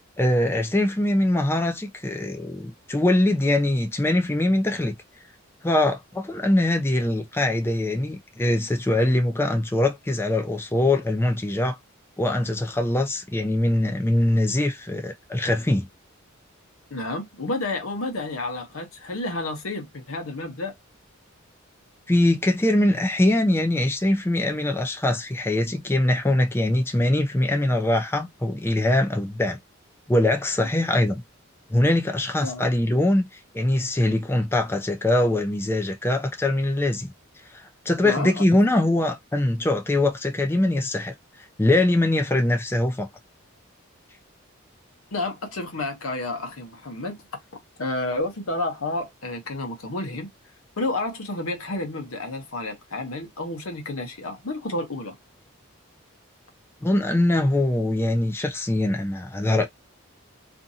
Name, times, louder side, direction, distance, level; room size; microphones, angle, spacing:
voice 1, 0.2-4.9 5.6-11.8 12.2-15.9 22.1-29.6 30.1-31.2 31.7-33.3 33.5-37.1 37.5-41.1 41.6-43.1 56.8-59.6, left 1 dB, 10° left, 0.4 m, -22 dB
voice 2, 16.9-20.7 32.4-32.7 38.0-38.4 45.1-47.2 47.5-50.3 50.8-55.2, left 2 dB, 85° left, 0.9 m, -30 dB
2.6 x 2.6 x 2.6 m
head